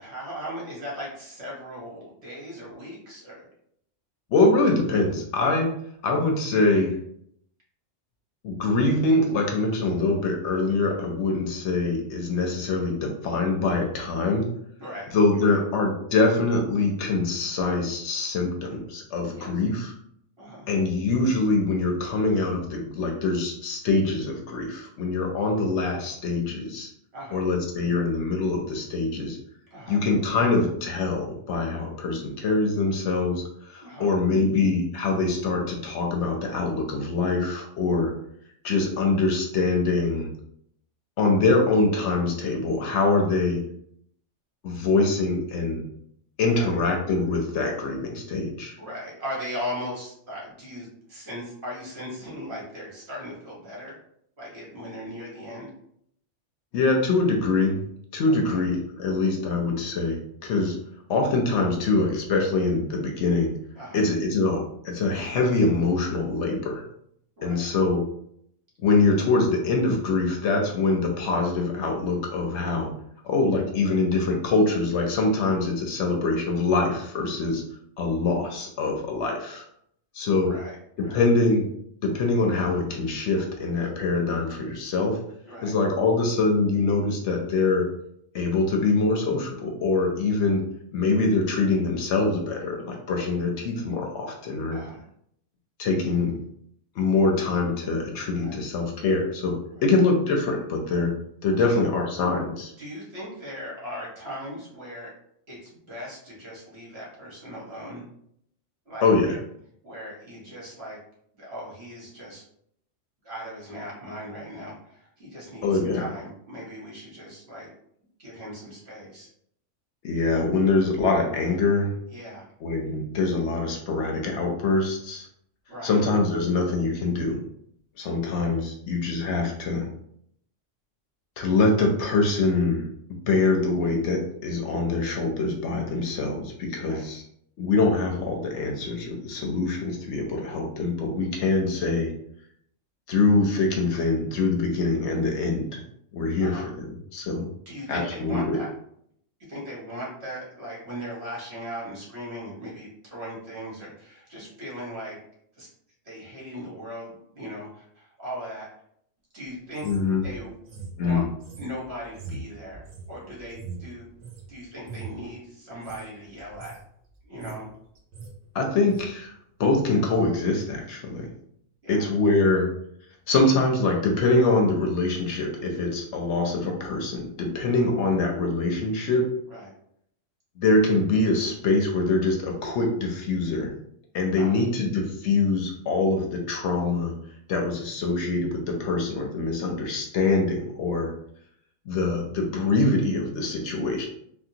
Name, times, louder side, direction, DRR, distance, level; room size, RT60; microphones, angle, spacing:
voice 1, 0.0-3.4 6.5-6.9 14.8-15.1 15.4-15.6 19.3-19.6 20.4-20.7 27.1-27.4 29.7-30.1 33.8-34.1 46.4-46.8 48.8-54.0 54.4-55.7 58.5-58.6 63.7-64.0 67.4-67.7 80.4-81.2 85.5-85.7 94.7-95.0 98.3-98.6 99.7-99.9 101.6-101.8 102.8-105.1 105.5-108.0 108.8-109.1 109.8-111.0 111.3-112.5 113.2-117.7 118.2-119.3 122.1-122.5 125.7-126.0 136.8-137.0 146.4-146.7 147.7-148.7 149.5-155.2 155.6-155.7 156.0-158.7 159.3-159.9 160.2-160.6 160.9-161.2 161.6-164.1 164.5-166.7 167.2-167.7 171.8-172.0 179.5-179.7 184.4-184.6, equal, 55° right, -5 dB, 1.4 m, -38 dB
voice 2, 4.3-5.7 6.0-6.9 8.4-14.5 15.1-19.9 20.7-26.9 27.3-29.4 29.9-38.1 38.6-40.3 41.2-43.6 44.6-45.8 46.4-48.8 56.7-57.8 58.1-60.8 61.1-63.6 63.9-66.8 67.4-68.0 68.8-72.9 73.2-77.6 78.0-79.6 80.1-80.5 81.0-81.7 82.0-85.2 85.6-87.9 88.3-90.6 90.9-94.8 95.8-96.4 97.0-101.1 101.4-102.7 109.0-109.4 115.6-116.1 120.0-121.9 122.6-125.3 125.8-127.4 128.0-129.9 131.4-132.9 133.3-137.2 137.6-142.1 143.1-145.8 146.1-147.5 147.9-148.6 159.8-160.2 161.0-161.2 168.5-169.3 169.6-171.3 171.9-172.7 173.3-179.3 180.6-183.7 184.1-187.1 187.5-191.1 191.9-194.1, left 3 dB, 70° left, 2 dB, 0.9 m, -24 dB
sound 1, 159.7-164.5 164.8-165.2 165.7-166.0 166.4-166.8 167.1-167.7 167.9-168.3 168.9-169.1, right 4 dB, 75° right, 1.1 m, -41 dB
3.6 x 2.2 x 2.7 m, 0.70 s
omnidirectional pair, 1.3 m